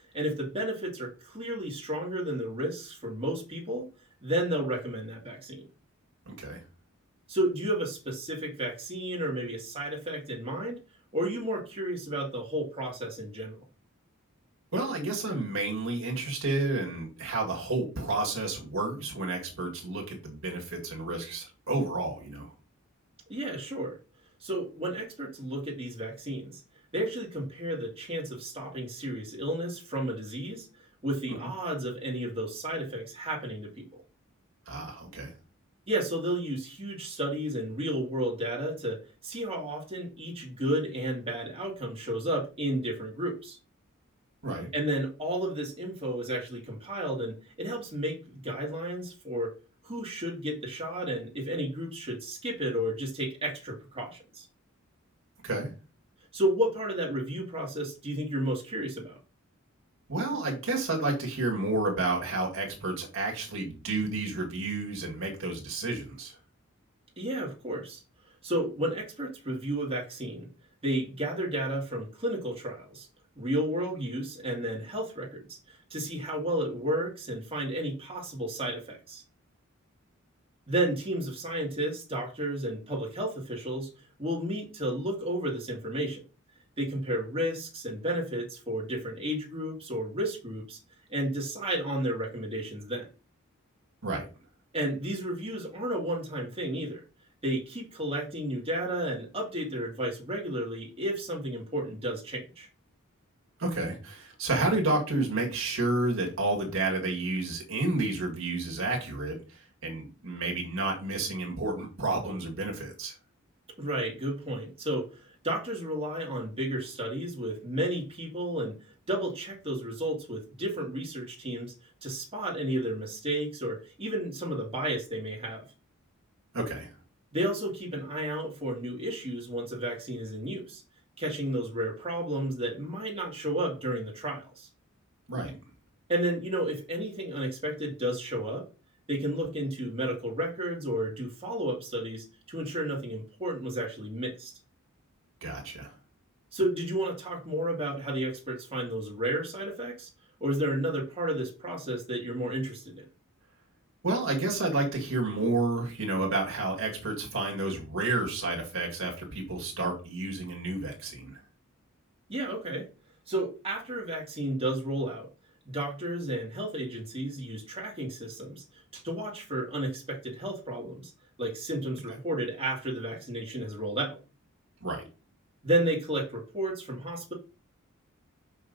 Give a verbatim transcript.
And if the benefits are clearly stronger than the risks for most people, then they'll recommend that vaccine. Okay. So do you have a specific vaccine or maybe a side effect in mind, or are you more curious about the whole process in general? Well, I guess I'm mainly interested in how the whole process works when experts look at the benefits and risks overall, you know. Yeah, sure. So when experts look at these vaccines, they actually compare the chance of stopping serious illness from a disease with the Hmm. odds of any of those side effects happening to people. Ah, okay. Yeah, so they'll use huge studies and real world data to see how often each good and bad outcome shows up in different groups. Right. And then all of this info is actually compiled and it helps make guidelines for who should get the shot and if any groups should skip it or just take extra precautions. Okay. So, what part of that review process do you think you're most curious about? Well, I guess I'd like to hear more about how experts actually do these reviews and make those decisions. Yeah, of course. So, when experts review a vaccine, they gather data from clinical trials, real world use, and then health records to see how well it works and find any possible side effects. Then, teams of scientists, doctors, and public health officials will meet to look over this information. They compare risks and benefits for different age groups or risk groups and decide on their recommendations then. Right. And these reviews aren't a one time thing either. They keep collecting new data and update their advice regularly if something important does change. Okay. So, how do doctors make sure that all the data they use in these reviews is accurate and maybe not missing important problems or benefits? Right, good point. So, doctors rely on bigger studies with many people and double check those results with different research teams to spot any of their mistakes or even some of the bias they may have. Okay. They also keep an eye out for new issues once a vaccine is in use, catching those rare problems that might not show up during the trials. Right. And then, you know, if anything unexpected does show up, they can look into medical records or do follow up studies to ensure nothing important was actually missed. Gotcha. So, did you want to talk more about how the experts find those rare side effects? Or is there another part of this process that you're more interested in? Well, I guess I'd like to hear more, you know, about how experts find those rare side effects after people start using a new vaccine. Yeah, okay. So, after a vaccine does roll out, doctors and health agencies use tracking systems to watch for unexpected health problems, like symptoms Okay. reported after the vaccination has rolled out. Right. Then they collect reports from hospitals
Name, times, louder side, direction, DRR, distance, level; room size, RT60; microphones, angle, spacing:
voice 1, 0.1-3.9 4.2-5.6 7.3-10.8 11.1-13.6 23.3-24.0 24.4-26.6 26.9-30.7 31.0-33.9 35.9-43.6 44.7-49.5 49.8-54.5 56.3-59.2 67.2-68.0 68.4-70.5 70.8-73.1 73.4-79.2 80.7-83.9 84.2-86.2 86.8-90.8 91.1-93.1 94.7-97.0 97.4-102.7 113.8-118.7 119.1-121.7 122.0-125.6 127.3-130.8 131.2-134.7 136.1-138.6 139.1-144.5 146.5-150.1 150.4-153.1 162.3-162.9 163.3-165.3 165.7-171.1 171.4-174.2 175.6-177.3, right 1 dB, 25° right, -2 dB, 2.1 m, -32 dB
voice 2, 6.3-6.6 14.7-22.5 34.7-35.3 44.4-44.7 55.4-55.7 60.1-66.4 94.0-94.2 103.6-113.1 126.5-126.9 135.3-135.5 145.4-145.9 154.0-161.4 172.1-172.2 174.8-175.0, right 2 dB, 65° right, -1 dB, 2.1 m, -31 dB
5.9 x 5.5 x 4.0 m, 0.32 s
head